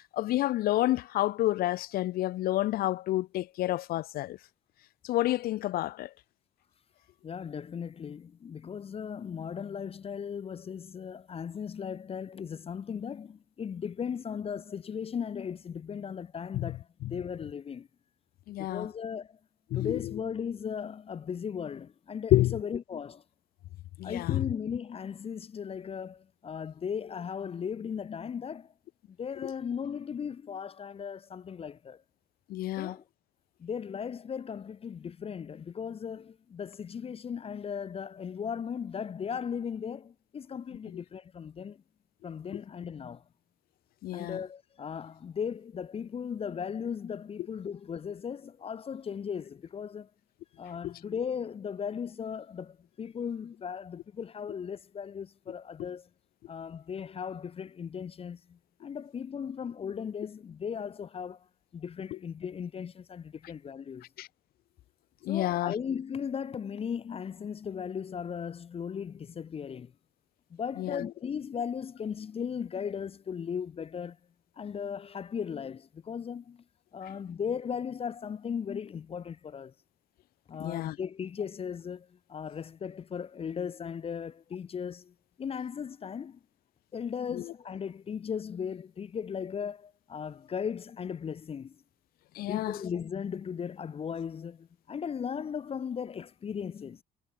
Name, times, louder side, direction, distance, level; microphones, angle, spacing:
voice 1, 0.0-4.4 5.0-6.1 16.5-16.8 17.0-17.2 18.5-18.9 19.7-20.1 22.3-22.6 24.0-24.5 29.4-29.5 32.5-33.0 44.0-44.4 50.8-50.9 64.2-64.3 65.2-65.8 70.8-71.1 80.6-81.0 87.3-87.5 92.4-92.8, left 15 dB, 60° left, 0.4 m, -29 dB
voice 2, 7.2-17.9 18.6-19.4 19.7-23.2 24.0-28.7 29.2-32.0 32.8-33.0 33.6-41.8 42.2-43.2 44.1-50.1 50.6-56.1 56.5-61.4 61.7-64.0 65.3-69.9 70.5-74.2 74.6-76.6 76.9-79.7 80.5-85.1 85.4-86.4 86.9-91.8 92.5-97.0, left 7 dB, 35° left, 0.9 m, -37 dB
cardioid pair, 110°, 17 cm